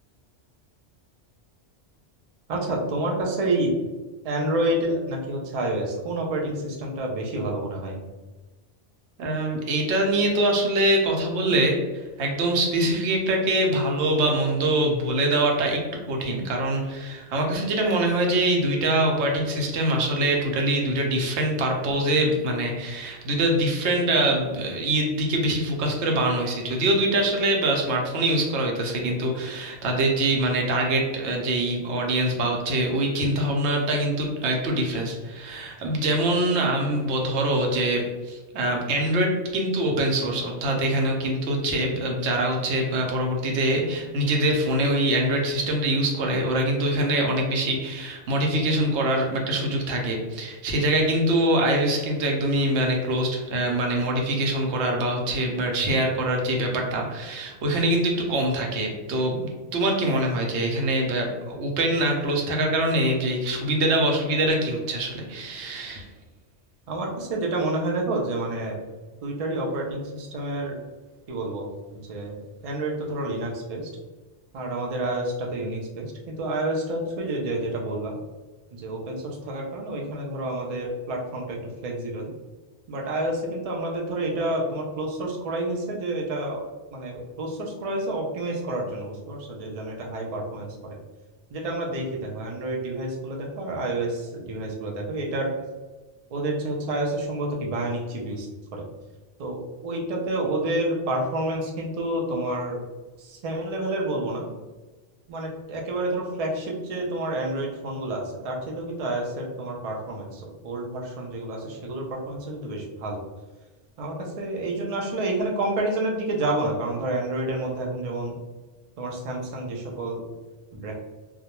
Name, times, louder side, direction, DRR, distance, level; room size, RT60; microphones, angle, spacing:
voice 1, 2.5-3.7 4.2-8.0 66.9-68.8 69.2-70.8 71.3-72.4 72.6-73.9 74.5-78.2 78.7-81.6 81.8-82.3 82.9-86.6 86.9-91.0 91.5-95.6 96.3-98.9 99.4-102.8 103.2-104.5 105.3-113.2 114.0-118.3 119.0-120.2 120.7-120.9, right 1 dB, 55° right, -1 dB, 0.4 m, -29 dB
voice 2, 9.2-11.8 12.2-66.0, right 1 dB, 75° right, 1 dB, 0.9 m, -24 dB
2.3 x 2.1 x 2.9 m, 1.2 s
omnidirectional pair, 1.2 m